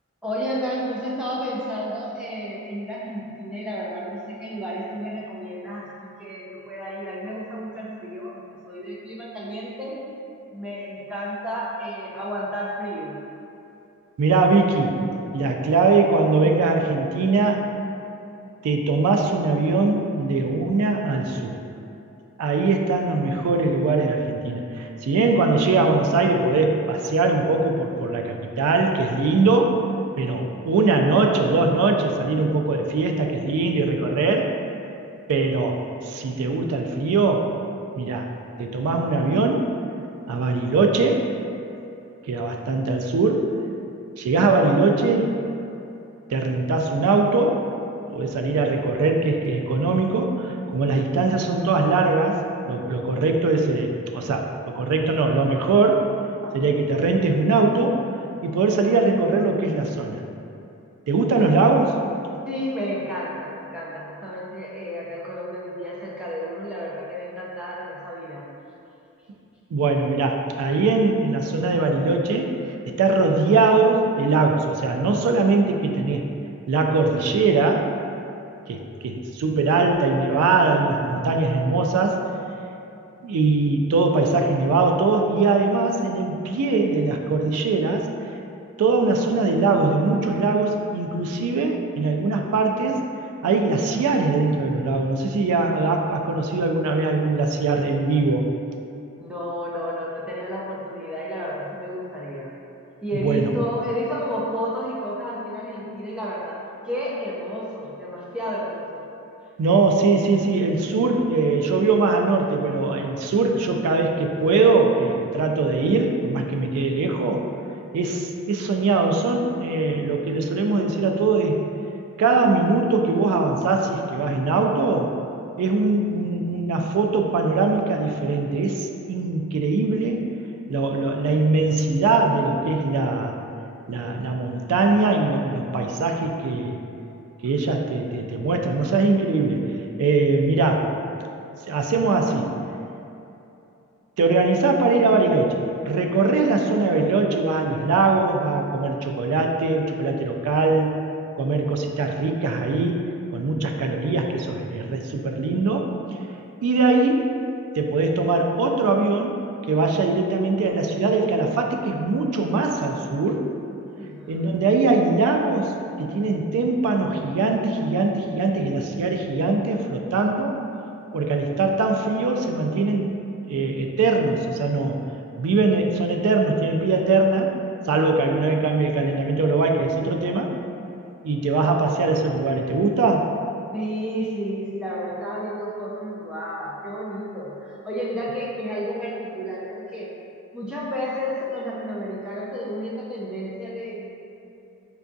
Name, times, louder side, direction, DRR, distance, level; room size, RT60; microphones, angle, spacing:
voice 1, 0.2-10.0 10.5-13.2 62.4-68.4 99.2-102.5 103.0-109.0 164.0-164.6 183.7-190.1 190.5-194.1, equal, 5° right, -6 dB, 0.4 m, -31 dB
voice 2, 14.2-15.0 15.3-17.7 18.6-21.6 22.4-29.9 30.2-34.5 35.3-37.6 38.0-38.3 38.6-39.8 40.3-41.3 42.3-43.5 44.2-45.3 46.3-47.6 48.1-56.1 56.4-58.0 58.4-60.2 61.1-62.0 69.7-72.5 72.8-76.2 76.7-77.9 78.7-82.2 83.2-88.1 88.8-93.0 93.4-98.5 103.2-103.5 109.6-117.4 117.9-121.6 122.2-125.1 125.6-130.2 130.7-133.4 133.9-136.8 137.4-140.9 141.7-142.5 144.2-151.0 151.4-153.0 153.3-155.9 156.6-157.3 157.7-159.4 159.7-163.5 164.3-165.7 166.0-170.6 171.1-173.2 173.5-175.0 175.4-177.5 177.9-180.5 181.2-183.4, right 3 dB, 90° right, 4 dB, 0.3 m, -21 dB
4.5 x 2.3 x 2.5 m, 2.8 s
head